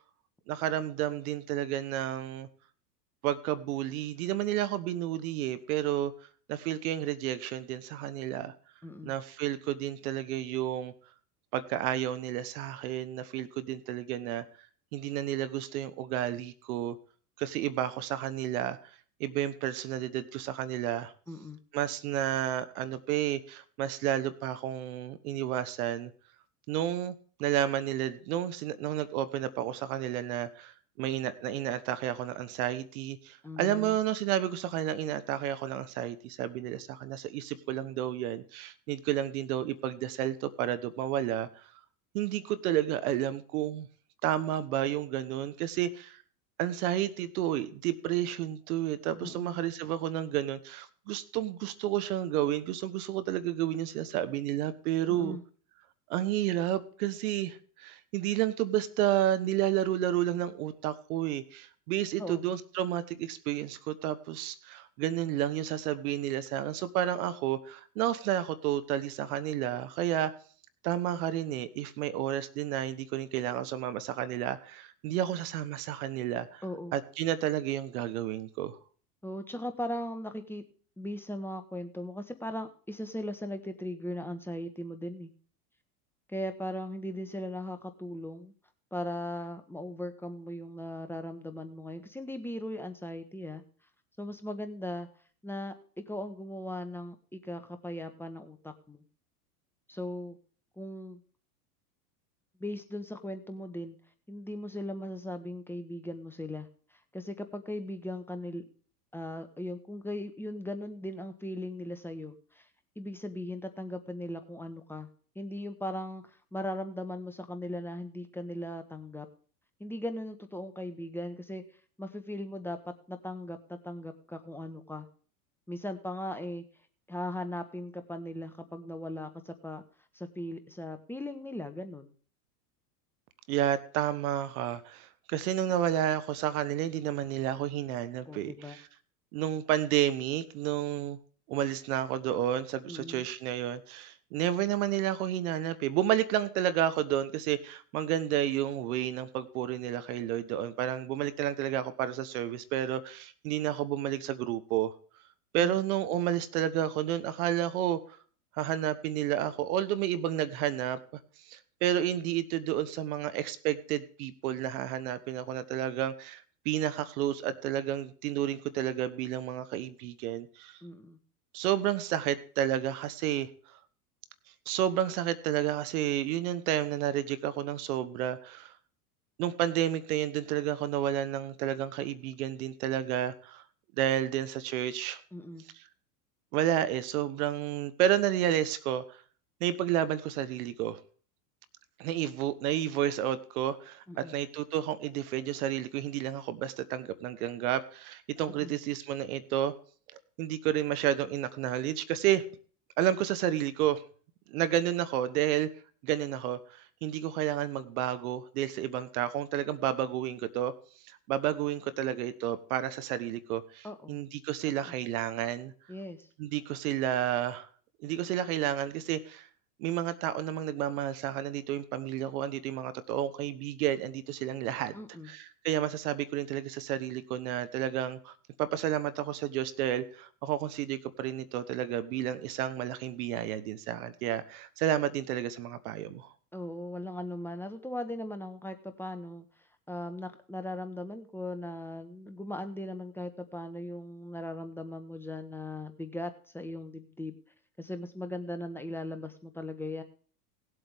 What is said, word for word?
nakaramdam din talaga ng pagka-bully. 'Di naman nila ako binully, eh, pero na-feel ko yung rejection din sa kanila. Mm, Na-feel ko din talaga yung pagkaayaw nila sa'kin, na-feel ko din talaga na hindi na nila gusto yung ugali ko, kasi iba ako sa kanila, iba yung personalidad ko sa kanila. mm, Mas na ano pa, eh, mas lalo pa akong iniwasan nung nalaman nila nung sina nung nag-open up ako sa kanila na may ina na inaatake ako ng anxiety. Alam mo hmm, nung sinabi ko sa kanilang inaatake ako ng anxiety, sabi nila sa'kin, "Nasa isip ko lang daw 'yan, need ko lang din daw ipagdasal 'to para daw mawala." Hindi ko talaga alam kung tama ba yung gano'n, kasi anxiety 'to, eh, depression 'to, eh, tapos nung mm, maka-receive ako ng gano'n, gustong-gusto ko siyang gawin, gustong-gusto ko talaga gawin yung sinasabi nila, pero mm, ang hirap kasi hindi lang 'to basta nilalaro-laro lang ng utak ko, eh. Base ito oo, doon sa traumatic experience ko, tapos gano'n lang yung sasabihin nila sa'kin. So, parang ako, na-off na ako totally sa kanila. Kaya tama ka rin, eh, if may oras din na hindi ko rin kailangan sumama sa kanila, hindi ako sasama sa kanila oo. at yun na talaga yung gagawin ko. Oo, tsaka parang nakiki based sa mga kuwento mo kasi parang isa sila sa nagti-trigger ng anxiety mo din, eh. Kaya parang hindi din sila nakakatulong para ma-overcome mo yung nararamdaman mo ngayon. Kasi hindi biro yung anxiety, ah. So, mas maganda na ikaw ang gumawa ng ikakapayapa ng utak mo. So, kung based dun sa kuwento mo din, hindi mo sila masasabing kaibigan mo sila. Kasi kapag kaibigan ka nil ah, ayun kung kay yun gano'n din ang feeling nila sa'yo, ibig sabihin tatanggapin nila kung ano ka. Hindi yung parang mararamdaman mo sa kanila na hindi ka nila tanggap. Hindi gano'n yung totoong kaibigan kasi mafi-feel mo dapat natanggap na tanggap ka kung ano ka. Minsan pa nga, eh, hahanapin ka pa nila kapag nawala ka sa pa sa feel sa feeling nila, gano'n. Yeah, tama ka. Kasi nung nawala ako sa kanila, hindi naman nila ako hinanap, Oh, 'di eh. ba? Nung pandemic, nung umalis na ako doon sa sa Mm, church na yun, never naman nila ako hinanap, eh. Bumalik lang talaga ako doon kasi maganda yung way ng pagpuri nila kay Lord doon. Parang bumalik na lang talaga ako para sa service, pero hindi na ako bumalik sa grupo. Pero mm, nung umalis talaga ako dun, akala ko hahanapin nila ako. Although may ibang naghanap, pero hindi ito doon sa mga expected people na hahanapin ako na talagang pinaka-close at talagang tinuring ko talaga bilang mga kaibigan. mm, Sobrang sakit talaga kasi sobrang sakit talaga kasi yun yung time na na-reject ako ng sobra. Nung pandemic na yun, dun talaga ako nawalan ng talagang kaibigan din talaga dahil din sa church. mm, Wala, eh, sobrang pero na-realize ko, naipaglaban ko sarili ko. Nai-vo nai-voice out ko at mm, naituto kong i-defend yung sarili ko, hindi lang ako basta tanggap ng tanggap. Itong mm, kritisismo na ito, hindi ko rin masyadong in-acknowledge kasi alam ko sa sarili ko na gano'n ako dahil gano'n ako. Hindi ko kailangan magbago dahil sa ibang tao. Kung talagang babaguhin ko 'to, babaguhin ko talaga ito para sa sarili ko. oo, Hindi ko sila totoo. kailangan, Yes, hindi ko sila hindi ko sila kailangan kasi may mga tao namang nagmamahal sa'kin, nandito yung pamilya ko, andito yung mga totoong kaibigan, andito silang lahat. mm, Kaya masasabi ko rin talaga sa sarili ko na talagang nagpapasalamat ako sa Diyos dahil mako-consider ko pa rin ito talaga bilang isang malaking biyaya din sa'kin. Kaya salamat din talaga sa mga payo mo. oo, walang anuman. Natutuwa din naman ako kahit papaano, um, nak nararamdaman ko na gumaan din naman kahit papaano yung nararamdaman mo diyan na bigat sa iyong dibdib. Kasi mas maganda na nailalabas mo talaga 'yan.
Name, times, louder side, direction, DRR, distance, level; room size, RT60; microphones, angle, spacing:
voice 1, 0.5-2.5 3.2-6.1 6.5-8.5 9.0-10.9 11.5-14.4 14.9-17.0 17.4-18.9 19.2-21.1 21.7-26.1 26.7-41.5 42.1-43.9 44.2-46.2 46.6-55.4 56.1-70.3 70.8-76.6 76.9-78.8 133.5-138.9 139.3-141.2 141.5-154.9 155.5-158.2 158.6-161.0 161.5-170.8 171.5-173.8 174.7-178.8 179.4-183.6 184.0-185.2 186.5-189.2 189.6-191.0 192.0-199.7 200.4-202.4 203.0-204.0 204.5-205.7 206.0-210.7 211.1-215.7 216.4-217.7 218.0-219.5 219.8-224.9 225.3-228.3 228.6-236.3, right 12 dB, 65° right, 15 dB, 1.2 m, -31 dB
voice 2, 21.3-21.6 33.4-34.0 49.2-49.5 55.1-55.4 62.2-62.4 76.6-77.0 79.2-80.6 81.0-85.3 86.3-88.5 88.9-93.6 94.2-95.1 95.4-95.7 96.1-99.0 99.9-100.4 100.8-101.2 102.6-104.0 104.3-106.7 107.1-108.6 109.1-112.7 112.9-115.1 115.3-119.3 119.8-121.6 122.0-125.1 125.7-126.6 127.1-129.8 130.1-132.1 138.2-138.8 142.9-143.2 155.6-155.8 170.8-171.2 185.3-185.6 194.1-194.3 198.6-198.8 213.8-214.2 214.8-214.9 215.9-216.3 224.9-225.3 236.5-247.4 247.8-250.0, left 1 dB, 5° left, 7 dB, 1.3 m, -38 dB
19.0 x 8.0 x 3.6 m, 0.43 s
hypercardioid pair, 115°, 48 cm